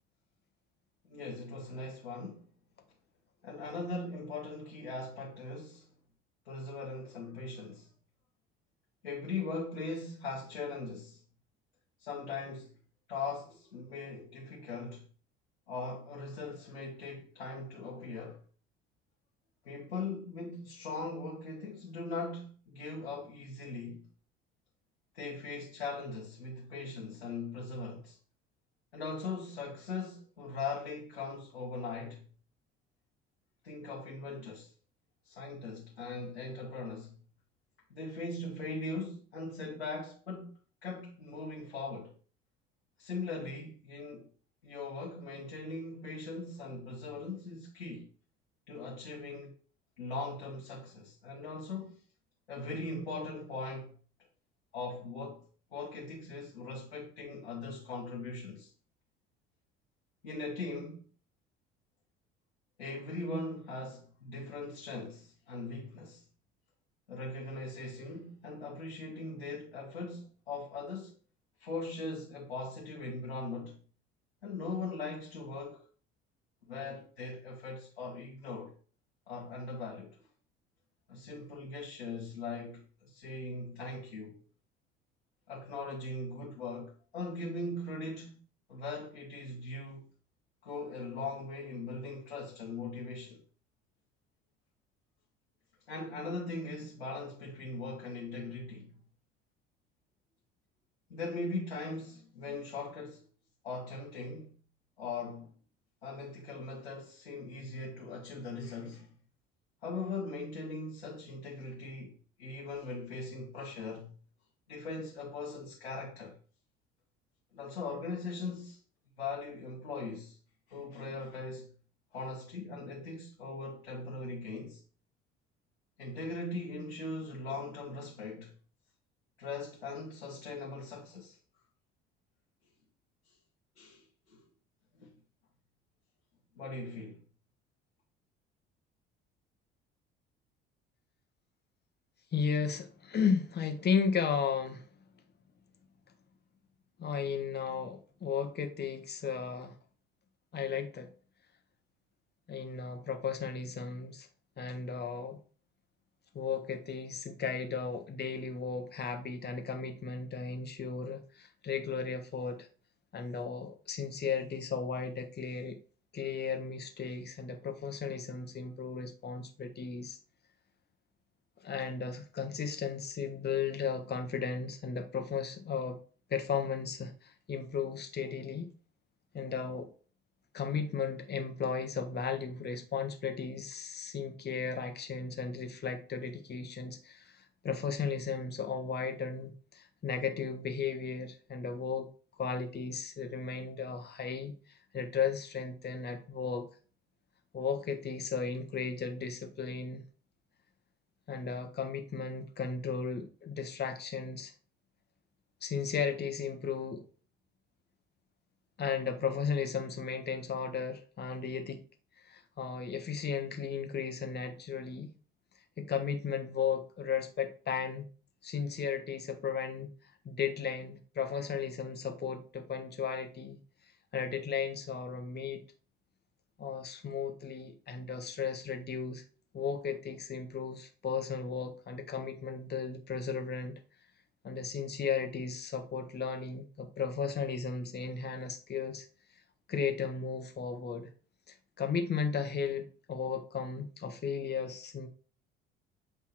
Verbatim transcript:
Yes, it was a nice one. And another important key aspect is perseverance and patience. Every workplace has challenges. Sometimes tasks may be difficult or results may take time to appear. People with strong work ethics do not give up easily. They face challenges with patience and perseverance. And also, success rarely comes overnight. Think of inventors, scientists, and entrepreneurs. They faced failures and setbacks but kept moving forward. Similarly, in your work, maintaining patience and perseverance is key to achieving long term success. And also, a very important point of work, work ethics is respecting others' contributions. In a team, everyone has different strengths and weakness. Recognizing and appreciating their efforts of others fosters a positive environment, and no one likes to work where their efforts are ignored or undervalued. Simple gestures like saying thank you, acknowledging good work, or giving credit where it is due go a long way in building trust and motivation. And another thing is balance between work and integrity. There may be times when shortcuts are tempting or unethical methods seem easier to achieve the results. However, maintaining such integrity even when facing pressure defines a person's character. And also, organizations value employees who prioritize honesty and ethics over temporary gains. Integrity ensures long term respect, trust, and sustainable success. What do you feel? Yes, I think uh, uh, in uh, work ethics, uh, I like that in uh, professionalisms and uh, work ethics guide our daily work habit and commitment, uh, ensure regular effort and uh, sincerity, avoid the clear clear mistakes and the professionalisms improve responsibilities and uh, consistency build uh, confidence and the profes- uh, performance improve steadily and uh, commitment employs a value responsibilities sincere actions and reflect the dedications professionalism so avoid um, negative behavior and the work qualities remain uh, high and trust strengthen at work work ethics uh, encourage a discipline and uh, commitment control distractions sincerities improve and uh, professionalism maintains order and ethic uh, efficiently increase and naturally a commitment work respect time sincerity so prevent deadline professionalism support the punctuality and deadlines are meet uh, smoothly and uh, stress reduce work ethics improves personal work and commitment build perseverance and the sincerity support learning the professionalism enhance skills create a move forward commitment to help overcome a failures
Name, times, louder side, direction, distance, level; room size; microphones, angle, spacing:
voice 1, 1.0-2.5 3.4-5.9 6.4-7.9 9.0-11.2 12.0-12.7 13.1-15.0 15.7-18.4 19.6-24.1 25.1-28.2 28.9-32.2 33.6-34.7 35.2-37.1 37.9-42.1 43.0-44.3 44.6-48.1 48.7-49.5 50.0-52.0 52.5-53.9 54.7-55.4 55.7-58.7 60.2-61.0 62.8-66.2 67.1-71.1 71.6-73.8 74.4-75.8 76.7-78.7 79.3-80.2 81.1-84.4 85.5-88.4 88.7-90.1 90.6-93.4 95.9-99.0 101.1-103.2 103.6-104.5 105.0-105.5 106.0-109.1 109.8-114.1 114.7-116.4 117.5-118.8 119.2-120.4 120.7-121.7 122.1-124.8 126.0-128.5 129.4-131.4 133.7-134.4 135.0-135.1 136.5-137.2, left 3 dB, 80° left, 1.7 m, -40 dB
voice 2, 142.3-144.9 147.0-149.7 150.5-151.1 152.5-154.3 154.6-155.4 156.3-162.7 163.1-165.8 166.1-170.2 171.6-176.0 176.3-178.7 179.3-179.9 180.5-192.1 192.4-196.7 197.5-200.0 201.3-204.5 205.6-207.0 208.8-211.8 212.2-215.1 215.8-218.1 218.4-219.9 220.2-223.6 224.1-225.6 226.6-229.2 229.5-233.8 234.4-239.1 239.7-241.1 241.5-245.1, left 6 dB, 30° left, 1.3 m, -35 dB
8.4 x 3.6 x 4.5 m
figure-of-eight pair, 60°, 31 cm